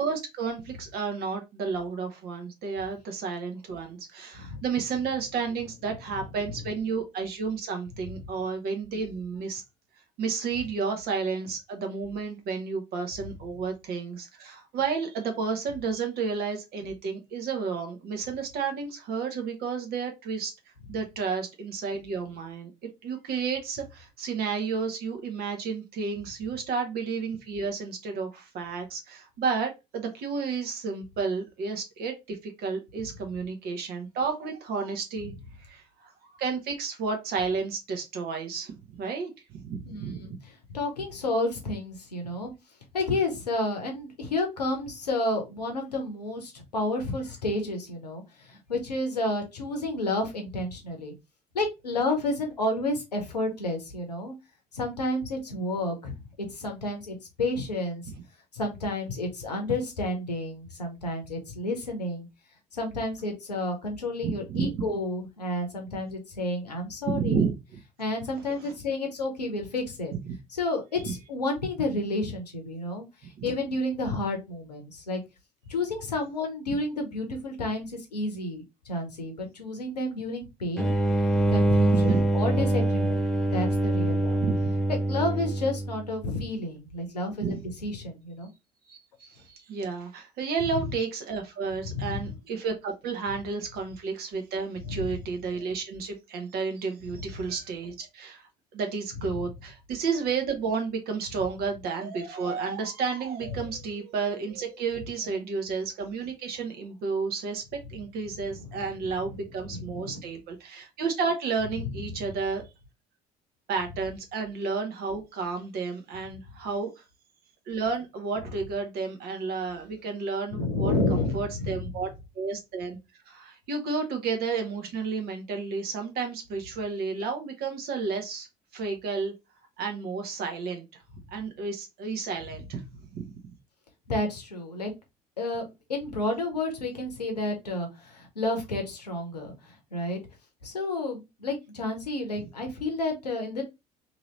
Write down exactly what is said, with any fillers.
Worst conflicts are not the loud of ones, they are the silent ones. The misunderstandings that happens when you assume something or when they mis- misread your silence at the moment when you person overthinks while the person doesn't realize anything is a wrong. Misunderstandings hurt because they are twist the trust inside your mind. It you creates scenarios, you imagine things, you start believing fears instead of facts. But the cue is simple, yes, yet difficult is communication. Talk with honesty can fix what silence destroys, right? Mm, talking solves things, you know. Like, yes, uh, and here comes uh, one of the most powerful stages, you know, which is uh, choosing love intentionally. Like, love isn't always effortless, you know. Sometimes it's work, it's sometimes it's patience, sometimes it's understanding, sometimes it's listening, sometimes it's uh, controlling your ego, and sometimes it's saying, I'm sorry, and sometimes it's saying it's okay, we'll fix it. So it's wanting the relationship, you know, even during the hard moments. Like, choosing someone during the beautiful times is easy, Chansey, but choosing them during pain, confusion, or disagreement, that's the real love. Like, love is just not a feeling, like love is a decision, you know. Yeah, real love takes efforts, and if a couple handles conflicts with a maturity, the relationship enter into a beautiful stage, that is growth. This is where the bond becomes stronger than before. Understanding becomes deeper, insecurities reduces, communication improves, respect increases, and love becomes more stable. You start learning each other patterns and learn how calm them and how learn what triggered them, and uh, we can learn what comforts them, what scares them. You go together emotionally, mentally, sometimes spiritually. Love becomes a less fragile and more silent and res- resilient. That's true. Like, uh, in broader words, we can say that uh, love gets stronger, right? So, like, Jansi, like, I feel that uh, in the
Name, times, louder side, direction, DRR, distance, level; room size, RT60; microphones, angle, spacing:
voice 1, 0.0-9.6 10.2-20.5 20.9-22.7 23.0-35.3 35.6-40.2 58.1-58.2 64.2-64.8 67.0-67.5 68.6-68.7 70.3-70.4 71.0-71.1 73.4-73.5 81.8-82.2 84.4-84.6 87.4-87.6 88.9-98.5 98.7-107.6 107.9-112.6 113.7-117.0 117.7-122.1 122.3-123.0 123.3-128.5 128.7-129.3 129.8-130.8 131.3-133.2 142.4-142.5, right 5 dB, 50° right, 4 dB, 0.9 m, -31 dB
voice 2, 39.9-40.3 40.7-42.5 42.9-51.1 51.5-54.3 54.7-58.0 58.5-62.3 62.7-67.5 68.0-70.1 70.6-73.1 73.4-75.2 75.7-81.0 81.5-83.2 83.5-84.4 85.1-87.6 87.8-88.5 91.9-92.2 94.9-95.1 105.3-105.5 109.7-110.2 120.5-121.7 134.1-134.9 135.4-140.2 140.6-143.6, left 2 dB, 80° left, 3 dB, 0.8 m, -31 dB
sound 1, 80.8-86.1, right 1 dB, 5° left, 0.6 m, -24 dB
2.9 x 2.7 x 3.0 m, 0.23 s
figure-of-eight pair, 55°, 20 cm